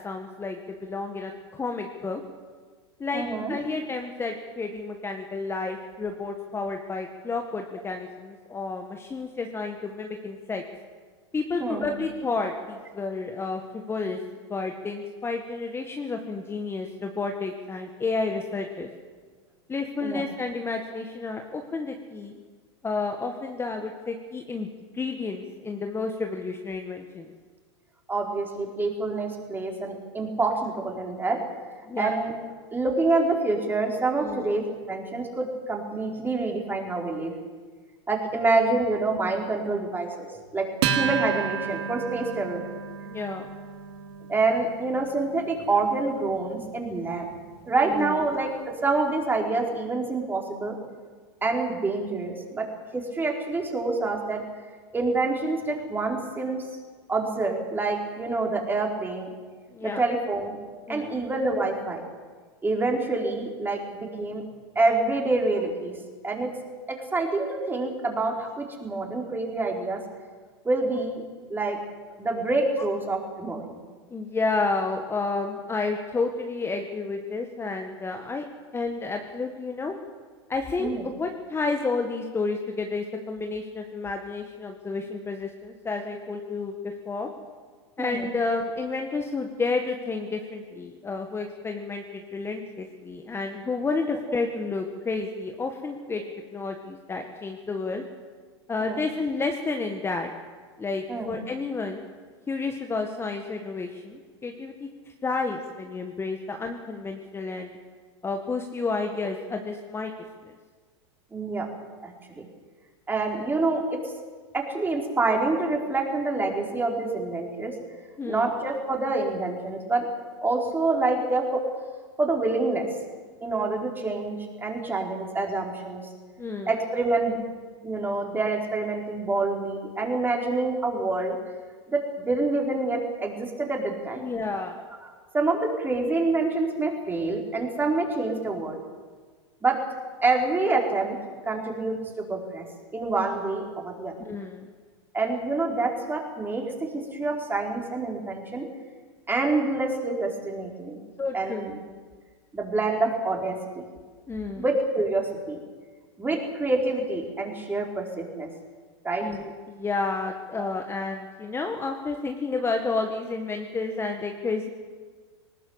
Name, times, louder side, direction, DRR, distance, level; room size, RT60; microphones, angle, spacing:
voice 1, 0.0-2.2 3.0-10.6 11.3-14.2 14.5-18.9 19.7-22.3 22.8-27.3 31.9-32.1 34.2-34.5 43.0-43.5 47.9-48.2 59.7-60.0 60.9-61.2 74.1-78.4 78.7-80.0 80.5-87.3 88.0-96.2 96.5-98.0 98.7-100.3 100.8-102.0 102.5-104.9 105.2-107.8 108.2-110.1 110.4-110.6 118.2-118.5 126.4-126.7 134.2-134.8 144.2-144.7 151.2-151.7 154.3-154.6 159.2-164.7, left 3 dB, 15° left, 4 dB, 1.8 m, -31 dB
voice 2, 3.1-3.6 11.6-12.0 20.0-20.2 28.1-31.4 32.0-32.3 32.7-37.3 38.1-40.3 40.5-40.7 41.0-42.6 44.3-47.2 47.6-50.8 51.4-52.7 52.9-54.4 54.9-56.6 57.1-59.3 59.8-60.6 60.9-62.0 62.6-64.4 64.7-65.9 66.2-66.5 66.9-70.0 70.6-71.2 71.5-71.8 72.2-73.7 80.8-81.1 88.0-88.3 98.8-99.0 101.1-101.4 111.3-111.7 112.0-112.5 113.1-114.0 114.5-117.7 118.3-120.1 120.4-121.6 122.2-122.9 123.4-126.0 126.7-127.4 127.8-131.4 131.9-134.3 135.3-138.8 139.6-139.8 140.2-141.2 141.4-142.6 142.9-144.1 145.1-148.7 149.3-151.0 151.3-151.8 152.5-153.8 154.6-155.6 156.2-158.5 159.0-159.3 160.6-160.7, right 3 dB, 15° right, 1 dB, 4.7 m, -27 dB
Acoustic guitar, 40.8-47.7, right 8 dB, 65° right, 2.7 m, -33 dB
19.5 x 19.0 x 8.3 m, 1.5 s
hypercardioid pair, 105°, 15 cm